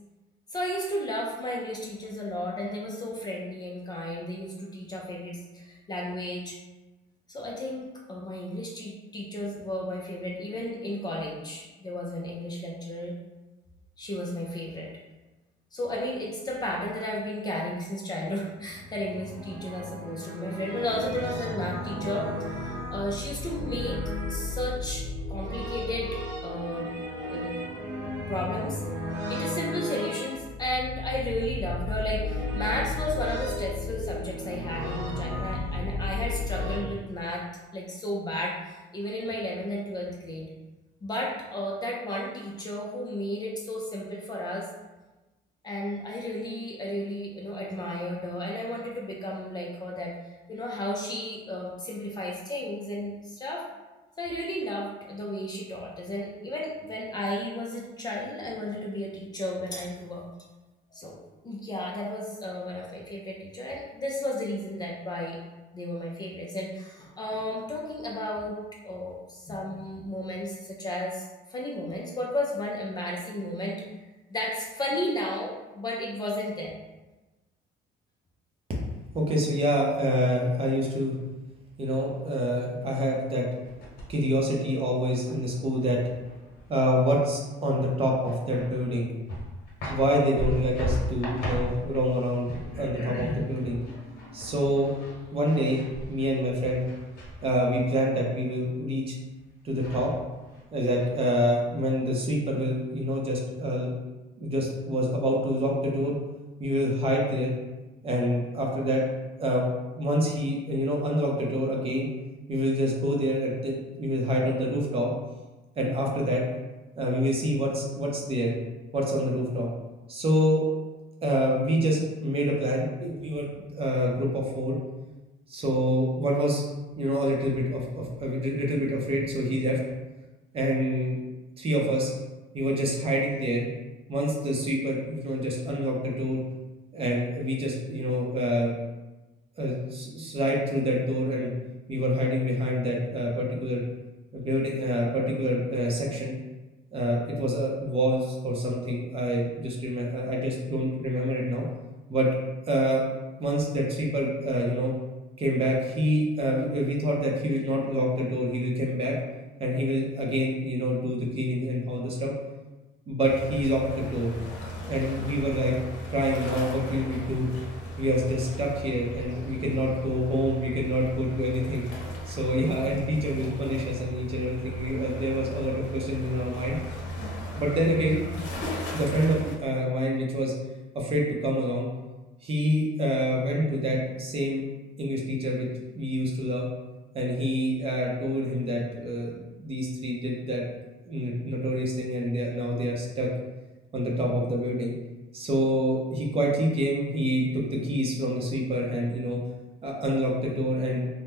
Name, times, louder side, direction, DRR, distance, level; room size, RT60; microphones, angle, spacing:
voice 1, 0.5-6.6 7.3-13.2 14.0-14.9 15.7-26.1 26.4-26.9 27.2-27.5 28.3-28.8 29.3-37.5 37.7-40.5 41.0-44.7 45.6-53.7 54.2-60.2 60.9-61.2 61.4-65.4 65.7-68.6 68.8-73.8 74.3-76.8, left 1 dB, 20° left, -2 dB, 0.4 m, -33 dB
sound 1, 18.5-36.8, left 2 dB, 80° right, 0.8 m, -34 dB
voice 2, 79.1-81.1 81.8-83.5 84.1-86.0 86.7-89.1 89.9-93.8 94.3-94.9 95.3-95.8 96.1-96.8 97.4-99.1 99.6-100.1 100.7-103.9 104.4-106.2 106.6-107.5 108.0-109.0 109.4-109.7 110.0-112.1 112.5-115.1 115.8-116.4 117.0-118.5 118.9-119.7 120.1-120.6 121.2-124.8 125.5-126.7 127.0-129.8 130.5-131.2 131.6-132.1 132.5-133.6 134.1-136.4 136.9-138.7 139.6-141.5 141.9-143.8 144.3-146.3 146.9-151.6 152.1-152.3 152.7-153.0 153.4-154.9 155.4-159.2 159.6-162.3 163.1-164.3 164.9-165.7 166.1-167.5 168.0-176.8 177.6-178.2 178.9-180.5 180.9-181.9 182.4-184.6 185.0-185.7 185.9-186.7 187.1-190.6 191.0-193.3 193.9-194.9 195.3-199.4 199.8-201.1, equal, 30° right, -1 dB, 0.6 m, -27 dB
searching for something, 83.6-84.4 84.8-87.4 87.6-87.7 88.2-89.0 89.3-97.8 99.4-99.5 99.8-100.6 101.0-101.7, equal, 55° left, 1.0 m, -36 dB
sound 2, 163.2-179.5, equal, 80° left, 0.7 m, -37 dB
2.8 x 2.0 x 3.5 m, 1.1 s
cardioid pair, 140°, 18 cm